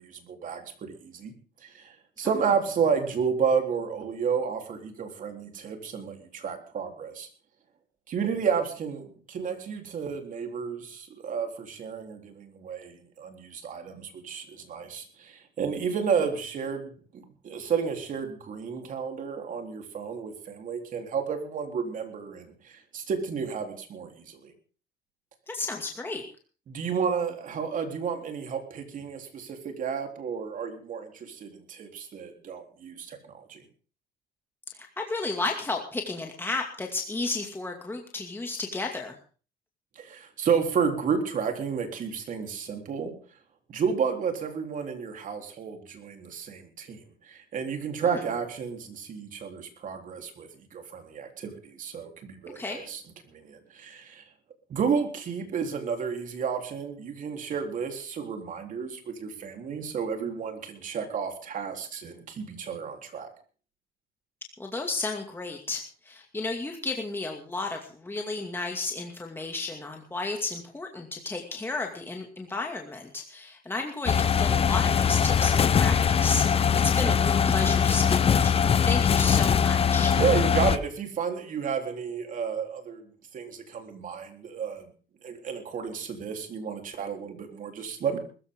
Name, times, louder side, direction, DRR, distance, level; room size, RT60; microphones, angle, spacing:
voice 1, 0.0-1.3 1.6-7.3 8.1-24.5 26.7-33.6 40.0-43.1 43.7-53.0 53.3-54.2 54.7-63.3 77.0-77.2 80.2-83.0 83.3-84.9 85.2-88.2, right 6 dB, 50° right, 4 dB, 3.7 m, -31 dB
voice 2, 25.5-26.2 34.7-39.1 48.0-48.2 52.5-52.8 64.6-80.1, left 3 dB, 15° left, 2 dB, 2.4 m, -33 dB
sound 1, 74.1-80.8, left 7 dB, 35° left, 0.8 m, -22 dB
21.0 x 14.5 x 3.8 m, 0.39 s
cardioid pair, 110°, 17 cm